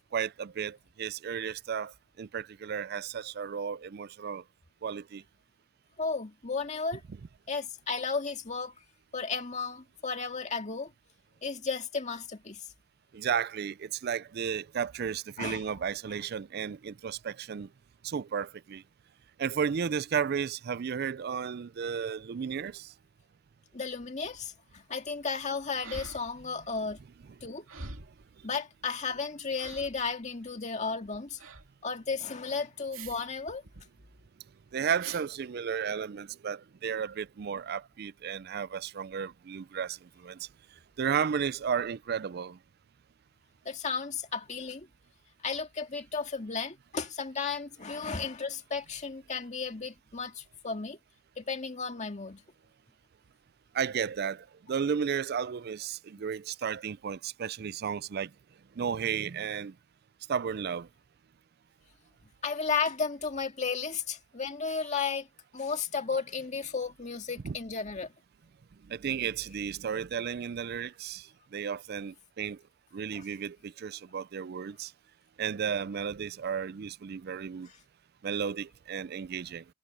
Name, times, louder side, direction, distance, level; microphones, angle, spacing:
voice 1, 0.0-4.4 4.8-5.2 13.1-17.7 18.0-18.8 19.4-22.9 34.7-40.5 41.0-42.6 53.7-58.3 58.8-59.7 60.3-60.9 67.4-67.6 68.9-72.6 72.9-74.9 75.4-77.7 78.2-79.6, right 7 dB, 50° right, 0.4 m, -33 dB
voice 2, 6.0-7.0 7.5-8.7 9.1-10.9 11.4-12.7 15.4-15.6 23.7-27.0 27.4-27.6 28.4-31.4 31.8-33.6 43.7-44.9 45.4-51.0 51.4-52.4 62.4-65.3 65.5-68.1 73.1-73.2, left 5 dB, 35° left, 2.0 m, -34 dB
sound 1, 25.8-26.6 26.9-27.0 27.7-28.2 29.1-29.2 29.6-30.1 31.4-31.7 32.9-33.3 33.5-33.8 35.0-35.3 36.0-36.1, right 4 dB, 90° right, 2.7 m, -44 dB
head